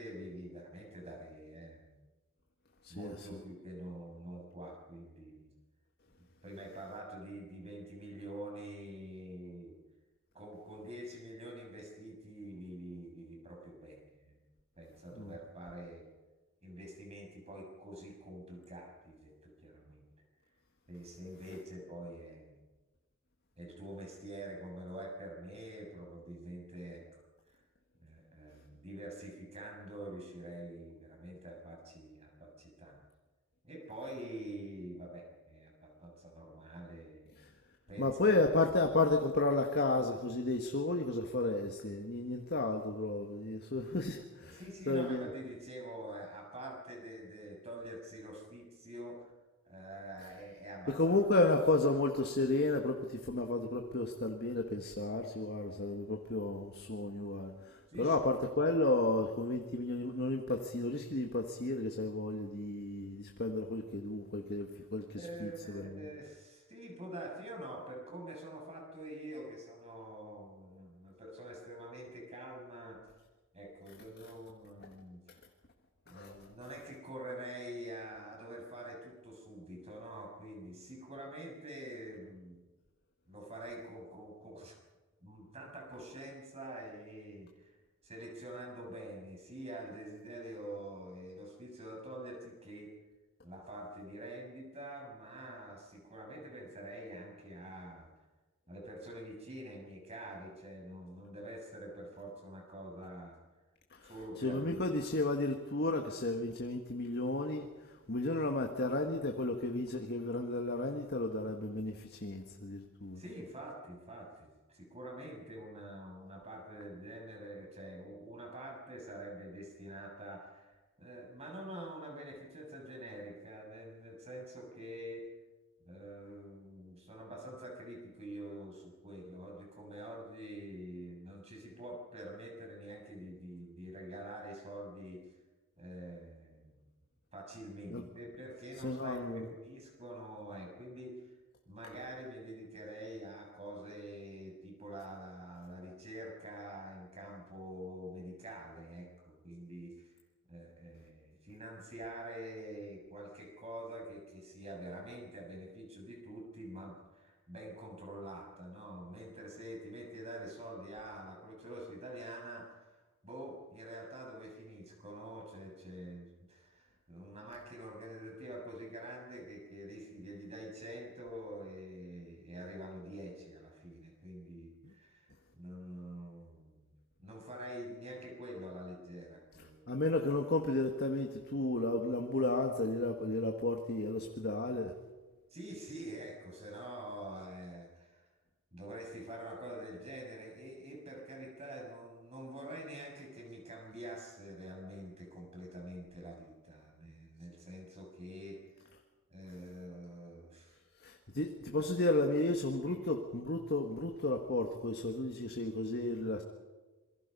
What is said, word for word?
devi veramente dare eh, sì, molto sì. più che non, non qua, quindi prima hai parlato di, di venti milioni, con, con dieci milioni investiti vivi, vivi proprio bene, senza mm. dover fare investimenti poi così complicati, detto chiaramente. E se invece poi è, è il tuo mestiere come lo è per me, probabilmente diversificando riuscirei veramente a farci, a farci tanto. E poi vabbè, è abbastanza normale. Penso. Ma poi a parte, a parte comprare la casa così dei sogni, cosa faresti? Nient'altro proprio. Sì, sì, no, come ti dicevo, a parte de, de togliersi lo sfizio, eh, è, è abbastanza... E comunque è una cosa molto serena, proprio ti mi ha fatto proprio star bene a pensarci, guarda, sarebbe proprio un sogno, guarda. Però a parte quello, con venti milioni non impazzire, non rischi di impazzire che sai voglia di, di spendere quel che tu, qualche, qualche sfizio. Eh, eh, sì, può darsi, io no, per come sono fatto io, che sono una persona estremamente calma, ecco, non, non è che correrei a, a dover fare tutto subito, no? Quindi sicuramente lo farei con, con, con tanta coscienza e selezionando bene sia il desiderio e lo sfizio da togliersi che la parte di rendita, ma sicuramente penserei anche a, alle persone vicine, ai miei cari, cioè non, non deve essere per forza una cosa solo. Cioè, un amico diceva addirittura che se vince venti milioni, un milione lo mette a rendita e quello che vince, che rende la rendita lo darebbe in beneficenza addirittura. Sì, infatti, infatti. Sicuramente una, una parte del genere, cioè una parte sarebbe destinata, eh, ma non a una beneficenza generica, nel, nel senso che eh, sono abbastanza critico io su quello. Oggi come oggi non ci si può permettere neanche di, di, di regalare i soldi eh, facilmente, perché non sai come finiscono, e quindi magari mi dedicherei a cose tipo la, la ricerca in campo medicale, ecco, quindi eh, eh, finanziare qualche cosa che, che sia veramente a beneficio di tutti, ma ben controllata, no? Mentre se ti metti a dare soldi alla Croce Rossa Italiana, boh, in realtà dove finiscono? C'è, c'è una macchina organizzativa così grande che, che rischi che gli dai cento e, e arrivano dieci alla fine, quindi non, non farei neanche quello alla leggera. A meno che non compri direttamente tu l'ambulanza, gliela, gliela porti all'ospedale. Sì, sì, ecco, se no eh, dovresti fare una cosa del genere e, e per carità non, non vorrei neanche che mi cambiasse realmente completamente la vita, nel senso che eh... ti, ti posso dire la mia, io ho un brutto, un brutto, un brutto rapporto con i soldi, dici che sei così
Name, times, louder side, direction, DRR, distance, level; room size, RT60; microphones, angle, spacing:
voice 1, 0.0-2.0 2.9-5.5 6.2-9.7 10.3-14.4 14.8-16.0 16.6-20.1 20.9-22.6 23.6-27.6 28.0-33.0 33.6-37.3 37.9-38.4 44.4-49.3 49.7-51.2 57.9-58.3 65.1-73.0 73.5-75.4 76.1-82.6 83.3-84.8 85.2-87.8 88.0-92.9 93.4-98.1 98.7-103.4 104.0-104.8 113.2-125.3 125.8-135.2 135.8-136.9 137.3-141.2 141.7-150.1 150.5-176.9 177.2-179.9 185.5-188.3 188.7-198.9 199.3-200.8 202.9-203.0, right 1 dB, 30° right, 1 dB, 7.1 m, -47 dB
voice 2, 2.8-3.4 15.1-15.3 38.0-44.6 44.9-45.3 50.9-66.1 76.1-76.4 103.9-104.1 104.4-107.7 108.1-113.2 137.9-138.0 138.8-139.5 179.9-184.9 201.0-206.4, left 2 dB, 50° left, 4 dB, 1.7 m, -33 dB
27.0 x 23.0 x 5.5 m, 1.2 s
head